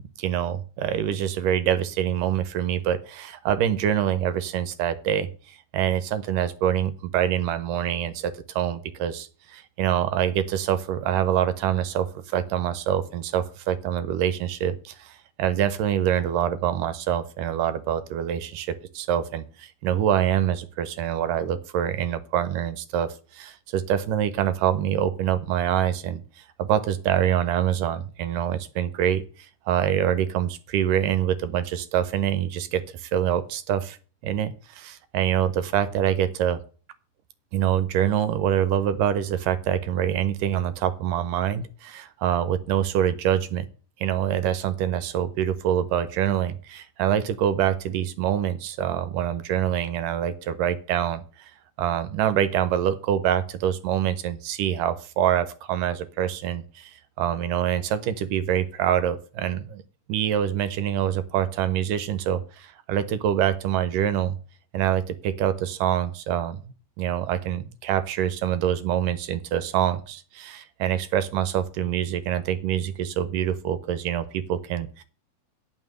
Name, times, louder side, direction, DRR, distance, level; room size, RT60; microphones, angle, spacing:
voice 1, 0.0-34.0 34.2-36.6 37.5-43.7 44.0-51.5 51.8-59.8 60.1-64.4 64.7-66.6 67.0-75.0, right 10 dB, 80° right, 13 dB, 2.4 m, -25 dB
9.5 x 5.9 x 8.0 m, 0.38 s
omnidirectional pair, 3.9 m